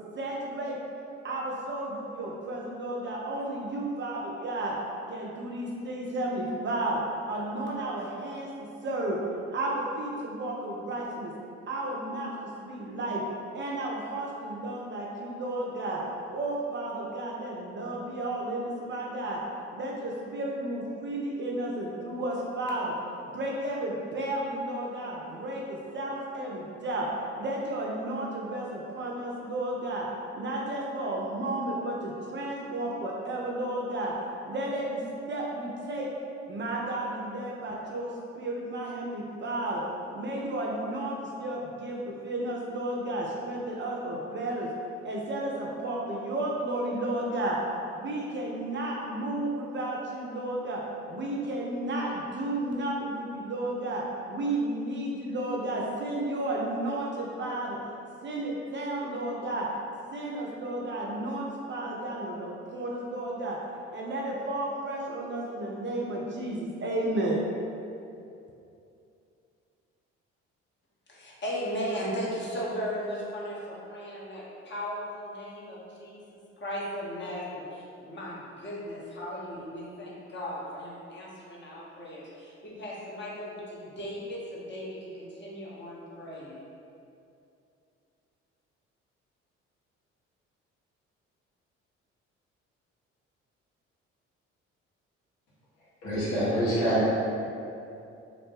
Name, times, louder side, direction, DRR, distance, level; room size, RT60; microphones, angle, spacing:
voice 1, 0.2-0.8 1.2-4.8 5.1-7.0 7.3-9.2 9.5-11.3 11.7-13.2 13.5-16.0 16.3-19.4 19.7-22.9 23.3-27.1 27.4-30.1 30.3-34.1 34.5-35.0 35.3-36.1 36.5-39.8 40.1-44.7 45.0-47.6 47.9-50.8 51.1-57.8 58.2-59.7 60.1-63.6 63.9-67.4, right 1 dB, 35° right, -3 dB, 0.4 m, -32 dB
voice 2, 71.1-86.6, equal, 30° left, -5 dB, 0.8 m, -37 dB
voice 3, 96.0-97.2, equal, 60° left, -10 dB, 1.2 m, -25 dB
2.6 x 2.0 x 3.1 m, 2.6 s
hypercardioid pair, 45°, 35 cm